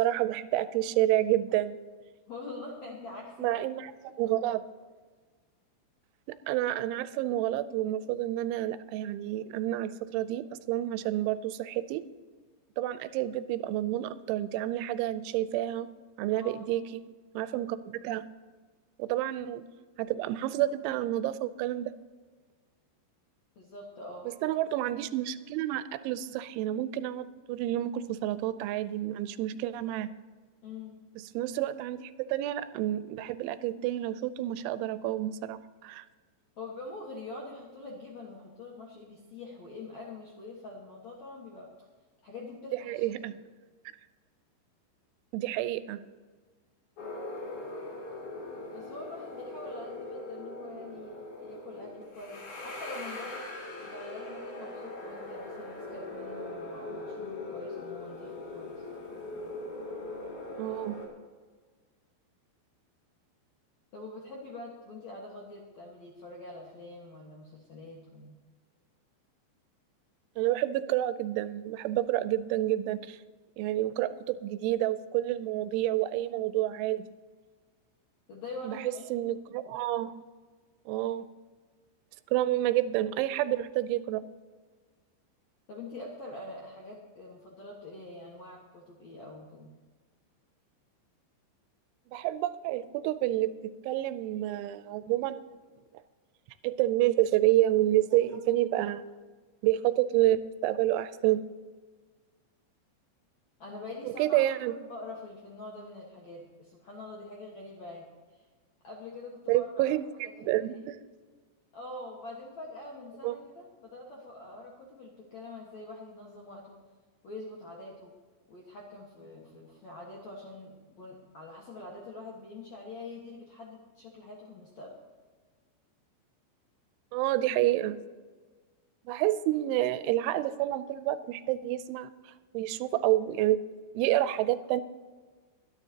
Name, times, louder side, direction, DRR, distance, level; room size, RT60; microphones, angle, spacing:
voice 1, 0.0-1.8 3.4-3.9 4.2-4.6 6.5-12.0 12.8-15.9 16.2-17.0 17.3-18.2 19.0-19.6 20.0-21.9 24.4-30.1 31.4-36.1 42.9-43.3 45.3-46.0 60.6-61.0 70.4-73.2 73.6-77.1 78.6-78.8 79.1-80.1 80.9-81.3 82.3-84.2 92.1-93.5 93.8-95.4 96.6-99.0 99.6-101.4 104.0-104.7 109.5-110.0 110.4-111.0 113.2-113.4 127.1-128.0 129.1-133.6 133.9-134.8, right 14 dB, 85° right, 13 dB, 3.0 m, -29 dB
voice 2, 2.3-3.6 16.3-16.7 23.6-24.3 30.6-31.0 36.6-41.7 42.2-43.4 48.7-53.5 53.8-58.9 63.9-68.4 78.3-79.0 85.7-89.7 103.6-108.1 108.3-108.4 108.8-110.0 111.7-116.8 117.2-118.1 118.5-124.9, left 2 dB, 65° left, -2 dB, 1.8 m, -44 dB
sound 1, 47.0-61.1, left 2 dB, 45° left, 3.6 m, -41 dB
23.0 x 9.6 x 2.8 m, 1.4 s
omnidirectional pair, 5.4 m